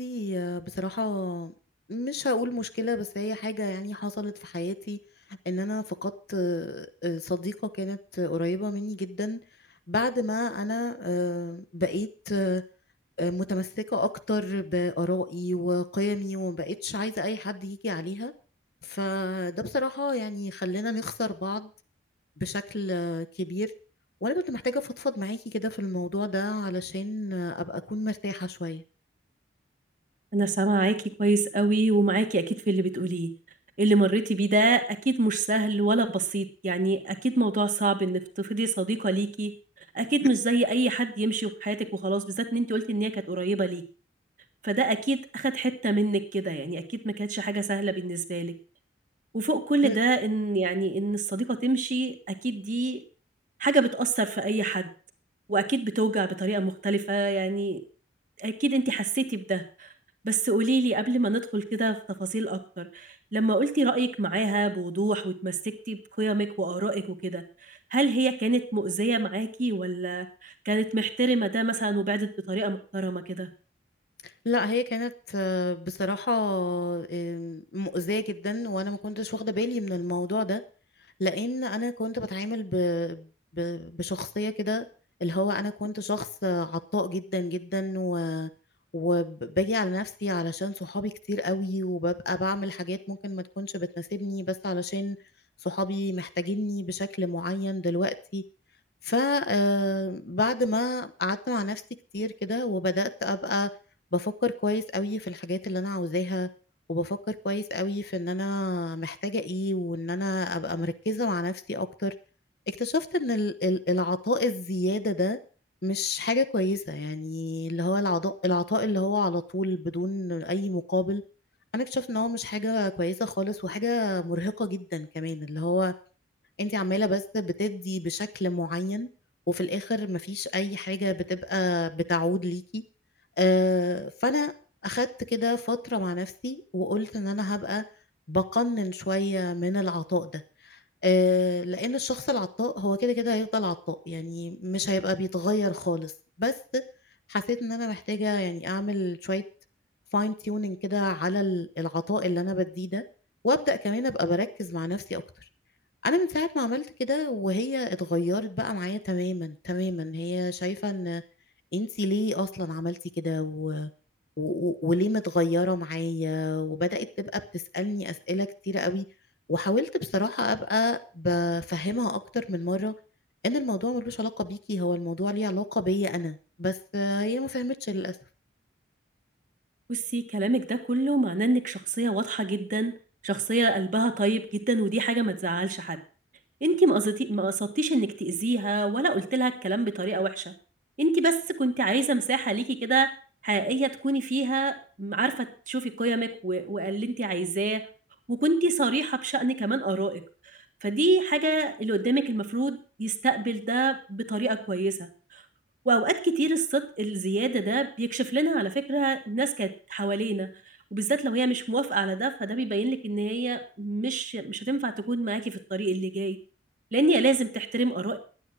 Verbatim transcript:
هي بصراحة مش هاقول مشكلة، بس هي حاجة يعني حصلت في حياتي، إن أنا فقدت آآ صديقة كانت قريبة مني جدًا، بعد ما أنا آآ بقيت آآ متمسكة أكتر بآرائي وقيمي، وما بقيتش عايزة أي حد ييجي عليها، فده بصراحة يعني خلّانا نخسر بعض بشكل كبير، وأنا كنت محتاجة أفضفض معاكِ كده في الموضوع ده علشان أبقى أكون مرتاحة شوية. أنا سامعاكِ كويس أوي، ومعاكِ أكيد في اللي بتقوليه، اللي مرّيتِ بيه ده أكيد مش سهل ولا بسيط، يعني أكيد موضوع صعب إنِّك تفقدي صديقة ليكِ، أكيد مش زي أي حد يمشي في حياتِك وخلاص، بالذات إن أنتِ قُلتِ إن هي كانت قريبة ليكِ، فده أكيد أخد حتّة منِّك كده، يعني أكيد ما كانتش حاجة سهلة بالنسبة لِك، وفوق كل ده إن يعني إن الصديقة تمشي أكيد دي حاجة بتأثّر في أي حد، وأكيد بتوجع بطريقة مختلفة، يعني أكيد أنتِ حسّيتِ بده. بس قولي لي قبل ما ندخل كده في تفاصيل أكتر، لمّا قُلتِ رأيِك معاها بوضوح واتمسكتِ بقيمِك وآرائِك وكده، هل هي كانت مؤذية معاكِ والّا كانت محترمة ده مثلًا وبعدِت بطريقة محترمة كده؟ لأ، هي كانت آه، بصراحة آمم، مؤذية جدًا، وأنا ما كنتش واخدة بالي من الموضوع ده، لإن أنا كنت باتعامل ب ب بشخصية كده، اللي هو أنا كنت شخص عطاء جدًا، جدًا، و وب باجي على نفسي علشان صحابي كتير أوي، وبابقى باعمل حاجات ممكن ما تكونش بتناسبني، بس علشان صحابي محتاجينّي بشكل معيّن دلوقتي. ف آآ، بعد ما قعدت مع نفسي كتير كده، وبدأت أبقى بافكّر كويس أوي في الحاجات اللي أنا عاوزاها، وبافكّر كويس أوي في إن أنا محتاجة إيه، وإن أنا أبقى مركّزة مع نفسي أكتر. اكتشفت إن ال ال العطاء الزيادة ده مش حاجة كويسة، يعني اللي هو العضاء العطاء اللي هو على طول بدون أي مقابل، أنا اكتشفت إن هو مش حاجة كويسة خالص، وحاجة مرهقة جدًا كمان، اللي هو أنتِ عمّالة بس بتدّي بشكل معيّن، وفي الآخر ما فيش أي حاجة بتبقى بتعود ليكِ. آآ، فأنا أخدت كده فترة مع نفسي، وقُلت إن أنا هابقى باقنّن شوية من العطاء ده. آآ، لإن الشخص العطاء هو كده، كده هيفضل عطاء، يعني مش هيبقى بيتغيّر خالص، بس حسيت إن أنا محتاجة يعني أعمل شوية fine tuning كده على ال العطاء اللي أنا بادّيه ده، وأبدأ كمان أبقى باركّز مع نفسي أكتر. أنا من ساعة ما عملت كده وهي اتغيّرت بقى معايا تمامًا، تمامًا، هي شايفة إن أنتِ ليه أصلًا عملتِ كده و و و وليه متغيّرة معايا، وبدأت تبقى بتسألني أسئلة كتيرة أوي، وحاولت بصراحة أبقى بافهّمها أكتر من مرّة إن الموضوع ما لوش علاقة بيكِ، هو الموضوع ليه علاقة بيّا أنا، بس هي ما فهمتش للأسف. بُصّي، كلامِك ده كُلّه معناه إنِّك شخصية واضحة جدًا، شخصية قلبها طيب جدًا، ودي حاجة ما تزعّلش حد. أنتِ ما قصدتِ ما قصدتيش إنِّك تأذيها ولا قُلتِ لها الكلام بطريقة وِحشة، أنتِ بس كنتِ عايزة مساحة ليكِ كده حقيقية تكوني فيها م عارفة تشوفي قِيَمِك و واللي أنتِ عايزاه، وكنتِ صريحة بشأن كمان آرائِك، فدي حاجة اللي قُدّامِك المفروض يستقبل ده بطريقة كويسة. وأوقات كتير الصدق الزيادة ده بيكشف لنا على فكرة ناس كانت حوالينا، وبالذات لو هي مش موافقة على ده، فده بيبين لِك إن هي مش مش هتنفع تكون معاكِ في الطريق اللي جاي، لإن هي لازم تحترم آراء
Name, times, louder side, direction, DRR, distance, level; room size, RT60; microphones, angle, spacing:
voice 1, 0.0-1.5 1.9-5.0 5.5-9.4 9.9-12.6 13.2-18.3 18.8-21.7 22.4-23.7 24.2-28.8 49.8-50.0 74.4-80.6 81.2-83.3 83.5-84.9 85.2-88.5 88.9-95.2 95.6-98.4 99.0-101.8 102.1-103.7 104.1-106.5 106.9-112.1 112.7-115.4 115.8-121.2 121.7-125.9 126.6-129.1 129.5-132.8 133.4-134.5 134.8-137.8 138.3-140.4 140.7-146.1 146.4-146.8 147.3-149.4 150.1-153.0 153.4-155.2 156.0-161.2 161.7-163.9 164.4-169.0 169.5-172.9 173.4-178.2, left 2 dB, 55° left, 12 dB, 0.9 m, -28 dB
voice 2, 30.3-33.3 33.8-39.5 39.9-43.8 44.6-48.6 49.3-53.0 53.6-54.9 55.5-57.8 58.4-59.9 60.2-73.5 179.9-182.9 183.2-186.0 186.6-190.5 191.0-193.1 193.4-197.9 198.3-200.2 200.8-205.1 205.8-210.5 210.9-216.4 216.9-218.2, right 2 dB, 45° right, 6 dB, 1.5 m, -26 dB
11.0 x 9.4 x 6.1 m, 0.38 s
head